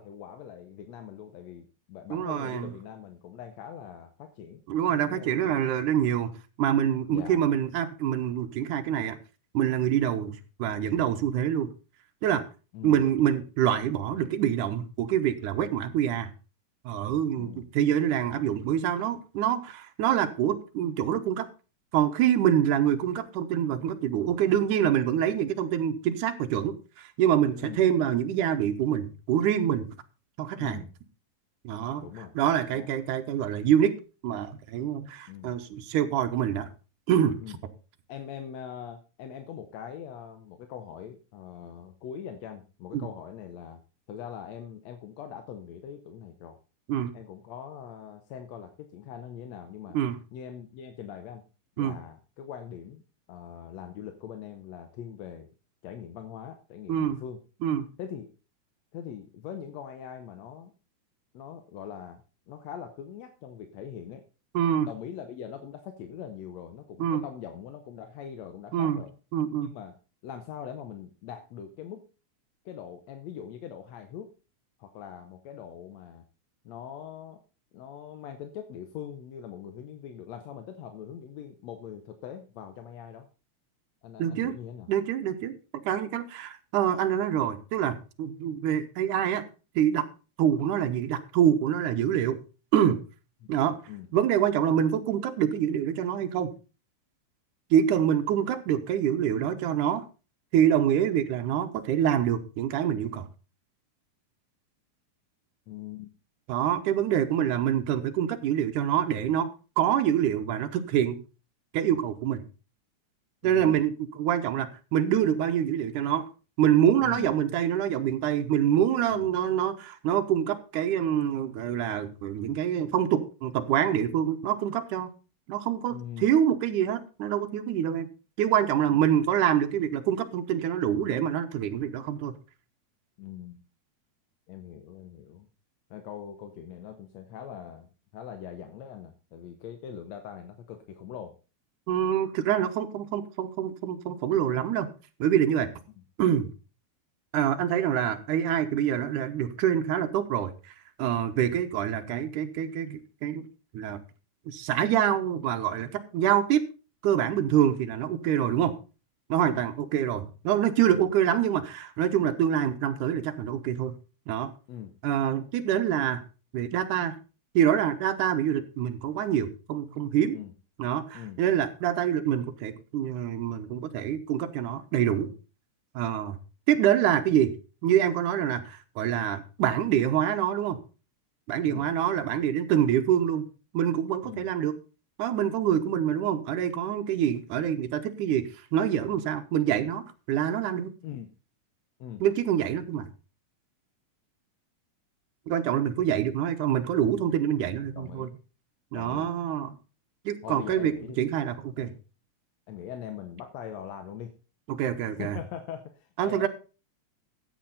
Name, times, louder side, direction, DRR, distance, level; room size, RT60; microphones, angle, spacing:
voice 1, 0.0-4.6 4.9-5.6 7.1-7.4 12.7-13.1 17.4-17.7 27.6-27.8 30.6-30.9 32.0-32.3 32.7-32.9 35.3-35.6 37.4-37.6 38.1-43.8 44.1-46.6 47.1-50.0 50.3-51.4 51.8-53.0 53.3-55.5 55.8-57.4 58.0-58.3 58.9-60.7 61.3-62.2 62.5-64.2 64.8-69.1 69.6-70.0 70.2-72.1 72.7-74.3 74.8-76.3 76.7-77.4 77.7-83.3 84.0-84.9 93.4-93.5 93.9-94.1 105.7-106.1 113.4-113.8 117.0-117.3 119.1-119.3 125.9-126.3 128.9-129.0 133.2-133.6 134.5-135.5 135.9-141.3 159.4-159.6 160.9-161.1 164.7-164.9 170.3-170.5 171.1-171.4 181.6-181.9 184.2-184.5 191.0-191.3 192.0-192.2 198.0-198.3 198.9-199.3 200.4-201.2 201.8-202.0 202.7-204.3 205.0-206.5, left 9 dB, 70° left, 7 dB, 1.9 m, -42 dB
voice 2, 2.1-2.7 4.7-9.2 9.5-11.7 12.2-12.5 12.8-16.3 16.9-21.5 21.9-29.9 30.4-30.8 31.6-32.0 32.4-33.9 34.2-36.7 37.1-37.4 42.9-43.1 46.9-47.1 49.9-50.2 51.8-52.0 56.9-57.2 57.6-57.9 64.5-64.9 67.0-67.2 68.7-69.0 69.3-69.7 84.2-84.6 84.9-85.6 85.9-89.4 89.8-90.0 90.4-92.4 92.7-93.0 93.5-93.8 94.1-96.5 97.7-100.0 100.5-103.3 106.5-109.5 109.8-111.2 111.7-112.4 113.4-113.9 114.2-116.3 116.6-125.1 125.5-128.1 128.4-132.4 141.9-144.9 145.2-145.7 146.2-146.5 147.3-150.5 151.0-153.5 153.7-154.0 154.5-156.6 157.0-158.7 159.3-163.9 164.3-164.5 165.0-166.2 166.5-167.2 167.6-170.4 170.8-175.3 176.0-176.4 176.7-177.5 177.8-180.8 181.5-183.5 183.7-184.7 185.2-190.9 192.2-193.1 195.5-198.3 198.9-199.8 200.3-201.9 204.7-205.4 206.2-206.5, right 10 dB, 80° right, 5 dB, 2.4 m, -26 dB
14.0 x 8.4 x 4.0 m, 0.34 s
omnidirectional pair, 3.6 m